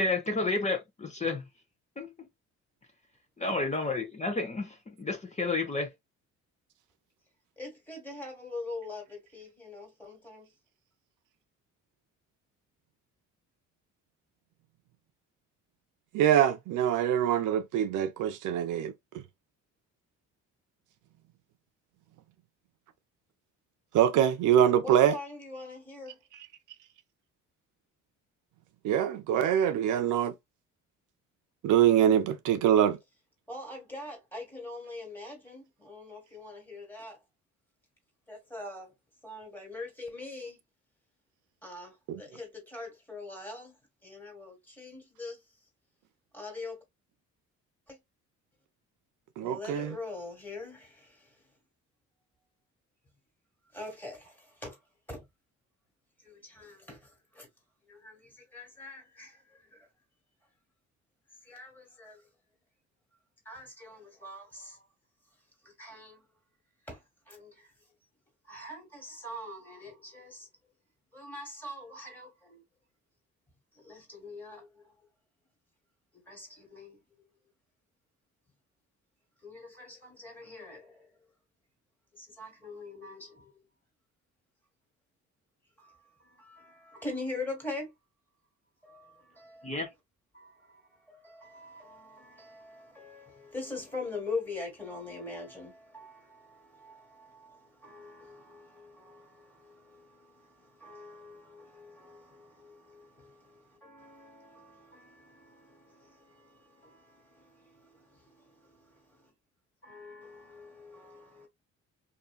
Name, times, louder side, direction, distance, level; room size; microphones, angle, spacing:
voice 1, 0.0-1.4 2.0-2.3 3.4-5.9 89.6-89.9, left 3 dB, 25° left, 0.8 m, -31 dB
voice 2, 7.6-10.5 24.8-26.2 33.5-37.2 38.3-38.9 39.2-40.6 41.6-45.4 46.3-46.8 47.9-48.0 49.4-51.4 53.7-54.8 55.1-55.2 56.2-57.5 57.9-59.9 61.4-62.2 63.4-64.8 65.6-66.2 66.9-67.0 67.3-67.7 68.5-70.5 71.1-72.6 73.7-74.8 76.1-77.0 79.4-81.1 82.1-83.6 85.8-87.9 88.8-89.9 90.3-109.3 109.8-111.5, left 2 dB, 5° left, 1.7 m, -44 dB
voice 3, 16.1-19.2 23.9-25.2 28.8-30.3 31.6-33.0 42.1-42.2 49.4-50.0, right 10 dB, 80° right, 0.5 m, -24 dB
2.7 x 2.6 x 2.3 m
cardioid pair, 90°, 30 cm